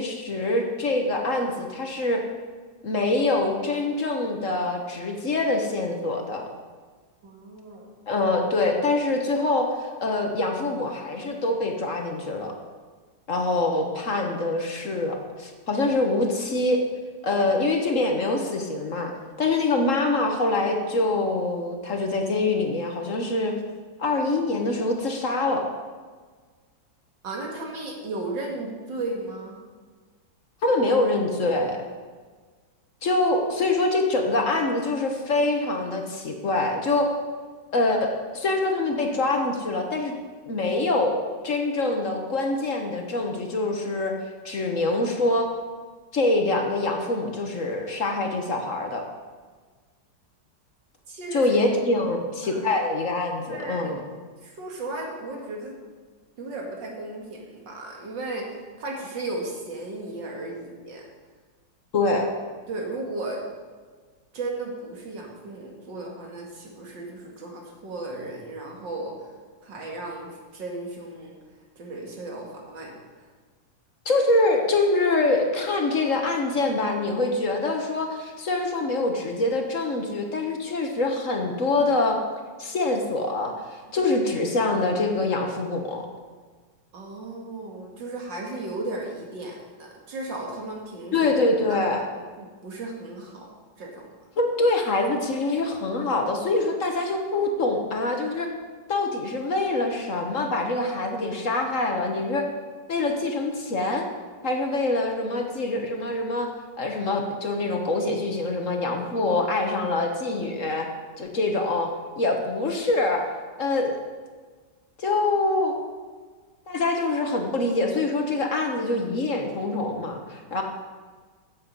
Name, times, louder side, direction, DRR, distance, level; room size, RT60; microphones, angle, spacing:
voice 1, 0.0-2.2 2.8-6.5 8.1-12.5 13.3-16.8 17.2-23.5 24.0-25.6 30.6-31.8 33.0-37.1 37.7-40.1 40.5-41.2 41.4-44.1 44.4-45.5 46.1-49.1 51.3-54.0 61.9-62.3 74.0-82.2 82.6-86.1 91.1-92.0 94.4-98.5 98.9-102.5 102.9-104.1 104.4-110.9 111.2-113.3 113.6-114.0 115.0-115.8 116.7-120.6, left 2 dB, 50° left, 3 dB, 1.4 m, -25 dB
voice 2, 7.2-7.9 27.2-29.6 51.1-51.5 51.9-52.1 52.4-52.6 53.4-53.9 54.4-55.8 56.4-58.5 58.8-61.0 62.7-63.4 64.3-69.3 69.6-71.4 71.8-73.3 86.9-91.3 91.7-91.8 92.4-93.5 93.8-94.1, right 2 dB, 80° right, 0 dB, 2.7 m, -35 dB
15.0 x 7.8 x 5.4 m, 1.5 s
omnidirectional pair, 2.0 m